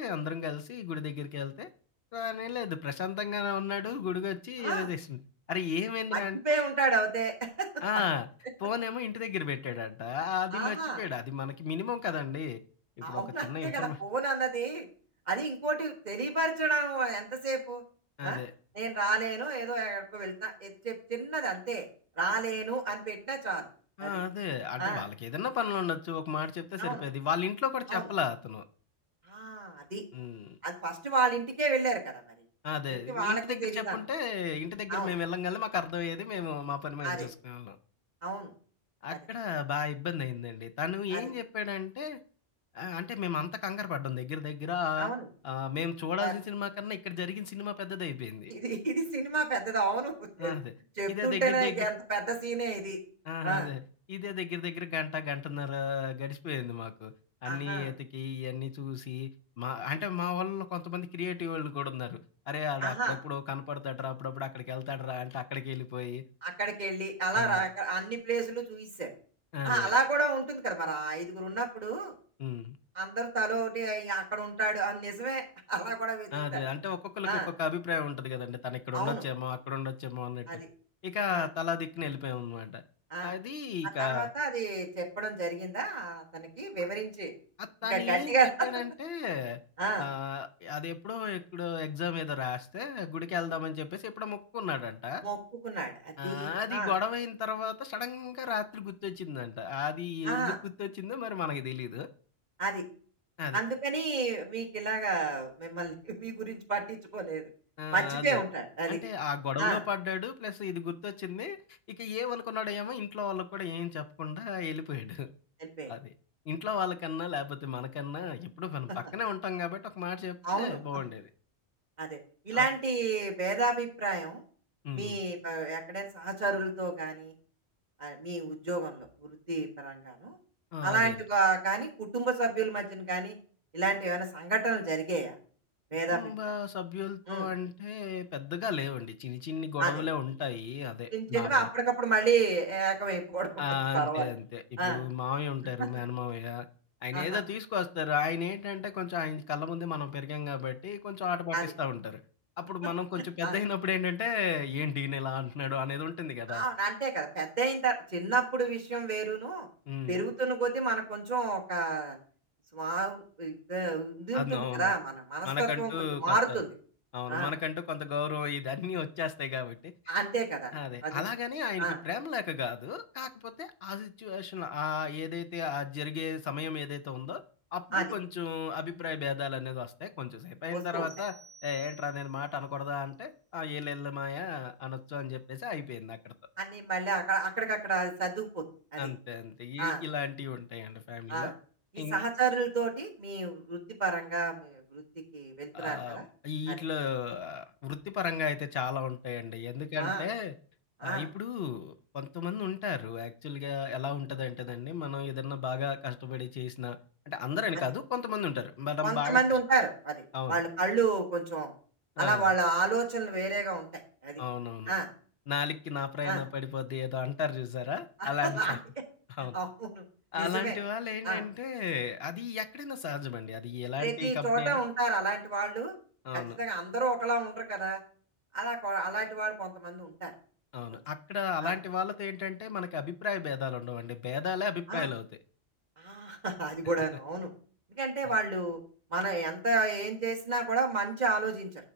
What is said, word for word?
అందరం కలిసి గుడి దగ్గరికెళ్తే "అనే లేదు ప్రశాంతంగానే ఉన్నాడు. గుడికొచ్చి ఆ! ఏదో చేసిండు." అరె ఏమైందిరా అన్ మర్చిపోయి ఉంటాడు అవతే. ఆ! ఫోనేమో ఇంటి దగ్గర పెట్టాడంట. అది ఆహా! మర్చిపోయాడు. అది మనకి మినిమమ్ కదండీ! ఇప్పుడు ఒక అవును. చిన్న అంతే కదా! ఇన్ఫర్మే ఫోనన్నది అది ఇంకోటి తెలియపరచడం ఎంతసేపు? ఆ! అదే. నేను రాలేను. ఏదో ఎక్కడికో వెళ్తున్నా. ఇది చెప్ చిన్నది అంతే. రాలేను అని పెట్టినా చాలు. ఆ! అది. అదే. అంటే ఆ! వాళ్ళకేదన్నా పనులుండొచ్చు. ఒక మాట చెప్తే అవును. సరిపోయేది. వాళ్ళ ఇంట్లో కూడా అవును. చెప్పలా అతను. ఆ! అది. హ్మ్. అది ఫస్ట్ వాళ్ళ ఇంటికే వెళ్లారు కదా! మరి. అదే. ఇంటికి ఇంటి వాళ్ళకి దగ్గర తెలీదా? చెప్పుంటే ఇంటి దగ్గర అవును. మేము వెళ్ళంగాల్నే మాకర్థమయ్యేది. మేము మా పని మేము అది. చూసుకునేవాళ్ళం. అవును. అది. అక్కడ బా ఇబ్బందయిందండి. తను ఏం అది. జెప్పాడంటే ఆహ్, అంటే మేమంతా కంగారు పడ్డాం. దగ్గర దగ్గర అవును. ఆహ్, మేము చూడాల్సిన అది. సినిమా కన్నా ఇక్కడ జరిగిన సినిమా పెద్దదయిపోయింది. ఇది ఇది సినిమా పెద్దది. అవును. ఆ! అదే. ఇదే దగ్గర చెప్తుంటేనే దగ్గర ఎంత పెద్ద సీనే ఇది. ఆ! ఆ! అదే. ఇదే దగ్గర దగ్గర గంట, గంటన్నర గడిచిపోయింది మాకు. అన్నీ ఆహా! ఎతికి, ఇయన్నీ చూసి, మా అంటే మా వోళ్ళలో కొంతమంది క్రియేటివోళ్ళు కూడా ఉన్నారు. "అరే! ఆహా! ఆడప్పుడెప్పుడో కనపడతాడురా, అప్పుడప్పుడు అక్కడికెళ్తాడురా" అంటే అక్కడికెళ్ళిపోయి అక్కడికెళ్ళి అలా అదే. రక అన్ని ప్లేసులు చూయిసారు. ఆ! అదే. అలా కూడా ఉంటుంది కదా! మరి ఆ ఐదుగురున్నప్పుడు హ్మ్. అందరూ తలోటి అక్కడుంటాడు అని నిజమే. అలా కూడా అదే. వెతుకుతారు. అంటే ఒక్కొక్కళ్ళకి ఆ! ఒక్కొక్క అభిప్రాయం ఉంటది గదండీ. అవును. తనిక్కడుండొచ్చేమో, అక్కడుండొచ్చేమో అన్నట్టు. అది. ఇక ఆ! తలా దిక్కున ఎళ్ళిపోయామనమాట. ఆ! అది ఆ ఇక తర్వాత అది చెప్పడం జరిగిందా అతనికి వివరించి? ఆహ్, ఇంకా తను ఏం గట్టిగా చెప్పాడంటే ఆ! ఆహ్, అదెప్పుడో ఎక్కడో ఎగ్జామ్ ఏదో రాస్తే గుడికెళ్దామని చెప్పేసి ఎప్పుడో మొక్కుకున్నాడంట. మొక్కుకున్నాడు. అది. ఆహ్, అది ఆ! గొడవయిన తర్వాత సడెన్‌గా రాత్రి గుర్తొచ్చిందంట. అది ఆ! ఎందుకు గుర్తొచ్చిందో మరి మనకి తెలీదు. అది. అది. అందుకని మీకిలాగా మిమ్మల్ని మీ గురించి పట్టించుకోలేదు. ఆ! మర్చిపోయి అదే. ఉంటాడు. అది. అంటే ఆ ఆ! గొడవలో పడ్డాడు. ప్లస్ ఇది గుర్తొచ్చింది. ఇక ఏమనుకున్నాడో ఏమో ఇంట్లో వాళ్ళకి కూడా ఏం చెప్పకుండా ఎళ్ళిపోయాడు. వెళ్ళిపోయారు. అది. ఇంట్లో వాళ్ళకన్నా, లేపోతే మనకన్నా ఎప్పుడు మనం పక్కనే ఉంటాం గాబట్టి ఒక మాట చెప్తే అవును. బావుండేది. అదే. అప్ ఇలాంటి భేదాభిప్రాయం మీ హ్మ్. ప ఎక్కడైనా సహచరులతో గానీ, ఆహ్, మీ ఉద్యోగంలో వృత్తి పరంగాను, ఆ! అదే. అలాంటి గా కానీ కుటుంబ సభ్యుల మధ్యన కానీ, ఇలాంటివేమైనా సంఘటనలు జరిగాయా? కుటుంబ భేదాభిప్రాయం. సభ్యులతో హ్మ్. అంటే పెద్దగా లేవండి. చిన్ని చిన్ని అదే. గొడవలే ఉంటాయి. అదే చిన్న చిన్నవి నార్మల్. అప్పటికప్పుడు మళ్ళీ ఏకమైపోవడం ఆ! అంతే. పర్వాలేదు. అంతే. ఆ! ఇప్పుడు మామయ్య ఉంటారు. మేనమామయ్య. ఆయనేదో ఆహా! తీసుకొస్తారు. ఆయనేంటంటే కొంచెం ఆయన కళ్ళ ముందే మనం పెరిగాం గాబట్టి కొంచెం ఆట అది. పట్టిస్తా ఉంటారు. అప్పుడు మనం కొంచెం అది. పెద్దయినప్పుడేంటంటే ఏంటి ఈయనిలా అంటున్నాడు అనేది ఉంటుంది గదా! ఆ! అంతే కదా! పెద్దయిన తర్ చిన్నప్పుడు విషయం వేరును. హ్మ్. పెరుగుతున్న కొద్దీ మనకు కొంచెం ఒక స్వా ఇద ఇది అవును. ఉంటుంది అవును. కదా! మన మనస్తత్వం మనకంటూ కొంచెం కొంత మారుతుంది. అవును. ఆ! మనకంటూ కొంత గౌరవం ఇదన్నీ వచ్చేస్తాయి గాబట్టి అంతే కదా! అదే. అది. అలాగని ఆ! ఆయనకి ప్రేమ లేక గాదు. కాకపోతే ఆ సిట్యుయేషన్ ఆహ్, ఏదైతే ఆ జరిగే సమయం ఏదైతే ఉందో, అప్పుడు అది. కొంచెం అభిప్రాయ భేదాలనేదొస్తాయి. కొంచెం సేపయిన వస్తూ తర్వాత ఉంటాయి. "ఏ ఏంట్రా నేను మాట అనకూడదా?" అంటే, "ఆ! ఎల్లెళ్ళు మాయ అనొచ్చు" అని జెప్పేసి అయిపోయింది అక్కడితో. అన్నీ మళ్ళీ అక్కడ అక్కడికక్కడ సర్దుకుపోతుంది. అది. అంతే. అంతే. ఇ ఆ! ఇలాంటివుంటాయండి ఆ! ఫ్యామిలీలో. ఈ ఇం సహచరులతోటి మీ వృత్తిపరంగా మీ వృత్తికి వెళ్తున్నారు ఆహ్, కదా! అది. ఈటిలో వృత్తిపరంగా అయితే చాలా ఉంటాయండి. ఆ! ఎందుకంటే ఆ! ఆహ్, ఇప్పుడు కొంతమందుంటారు. యాక్చువల్‌గా ఎలా ఉంటదంటేనండి, మనం ఏదన్నా బాగా కష్టపడి చేసినా అంటే అందరని అది. కాదు కొంతమందుంటారు. మనం బాగా కొంతమంది కష్ ఉంటారు. అది. అవును. వాళ్ళ కళ్ళు కొంచెం అలా ఆ! వాళ్ళ ఆలోచనలు వేరేగా ఉంటాయి. అది. అవునవును. ఆ! నాలిక్కి నా ఆ! ప్రయాణ పడిపోద్ది ఏదో అంటారు చూసారా? అలాంటి స అలాంటి అవును. అవును. నిజమే. అలాంటి ఆ! వాళ్ళేంటంటే అది ఎక్కడైనా సహజమండి. అది ఎలాంటి ప్రతి చోట కంపెనీ అయినా ఉంటారు అలాంటి వాళ్ళు. అవును. ఖచ్చితంగా అందరూ ఒకలా ఉండరు కదా! అలా కొ అలాంటి వాళ్ళు కొంతమంది ఉంటారు. అవును. కొంచెం. అక్కడ ఆ! అలాంటి వాళ్ళతో ఏంటంటే మనకి అభిప్రాయ భేదాలుండవండి. భేదాలే ఆ! అభిప్రాయాలవుతాయి. ఆ! అది కూడాను. అవును. ఎందుకంటే వాళ్ళు మనం ఎంత ఏం చేసినా కూడా మంచి ఆలోచించరు.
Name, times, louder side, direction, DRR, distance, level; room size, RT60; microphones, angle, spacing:
voice 1, 0.0-1.7 2.1-5.2 5.5-6.7 7.8-8.3 8.6-12.6 13.0-14.0 18.2-18.5 24.0-28.6 30.1-30.6 32.6-37.8 39.0-42.2 42.7-45.1 45.4-48.5 50.4-50.7 51.1-51.9 53.3-53.8 54.1-57.1 57.4-59.3 59.6-62.2 62.5-66.2 67.4-67.6 69.5-69.9 72.4-72.8 76.3-80.6 81.0-82.8 83.2-84.3 87.6-88.3 88.6-89.6 90.0-95.2 96.2-102.1 103.4-103.6 107.8-108.4 108.9-111.6 111.9-115.3 115.9-116.1 116.5-121.3 122.5-122.7 124.8-125.2 130.7-131.2 136.1-141.7 143.6-146.7 147.0-152.2 152.6-156.6 159.9-160.2 164.3-164.9 165.4-166.6 167.1-169.9 170.7-177.4 177.7-181.3 181.6-186.3 189.0-191.5 192.0-192.2 195.7-200.5 201.0-207.0 207.3-209.4 210.3-210.6 212.2-212.5 214.4-214.9 215.5-218.8 219.3-219.6 220.3-224.8 226.2-226.6 230.7-235.3, left 7 dB, 65° left, 11 dB, 0.8 m, -34 dB
voice 2, 6.1-7.7 10.5-11.0 13.0-14.9 15.3-17.8 18.2-18.4 18.7-21.9 22.2-23.6 24.0-24.1 24.8-25.0 26.8-27.0 27.9-28.0 29.3-30.0 30.6-32.2 32.9-34.0 34.9-35.1 37.0-37.3 38.2-38.5 39.1-39.2 41.1-41.2 45.0-45.2 46.2-46.3 48.5-50.1 50.4-50.5 51.0-53.0 53.4-53.7 57.4-57.9 62.8-63.1 66.4-69.1 69.6-72.1 72.9-76.6 77.2-77.5 78.9-79.2 80.5-80.7 81.3-81.5 83.1-83.3 84.0-87.3 87.9-88.7 89.8-90.1 95.2-95.4 95.6-96.9 100.2-100.6 102.6-102.8 103.5-107.4 107.9-109.0 109.6-109.8 115.6-115.9 120.4-120.8 122.0-122.2 122.4-124.4 124.9-127.3 128.0-130.4 130.8-133.3 133.7-135.4 135.9-136.3 137.3-137.5 139.8-140.0 141.1-143.5 143.9-144.3 144.8-145.0 145.8-145.9 147.1-147.4 151.5-151.6 153.4-153.6 156.5-159.7 160.1-162.2 162.7-165.9 166.2-166.7 167.3-167.5 170.1-170.7 171.0-171.2 171.8-172.0 177.9-178.1 180.7-181.1 186.6-188.6 188.9-189.1 189.8-190.0 191.3-191.5 191.9-195.0 195.3-196.3 196.7-196.8 199.9-200.2 201.0-201.3 209.0-211.7 212.2-214.4 214.9-215.1 216.2-216.4 218.2-218.7 219.5-220.0 220.3-220.8 221.2-221.4 224.0-225.9 226.3-228.0 228.5-230.3 230.9-231.0 231.6-231.8 234.9-235.1 236.0-237.5 237.9-238.8 239.1-241.7, right 3 dB, 40° right, 1 dB, 1.6 m, -31 dB
sound 1, 181.1-182.6, right 4 dB, 45° left, 3.1 m, -53 dB
11.0 x 3.9 x 6.1 m, 0.43 s
omnidirectional pair, 1.1 m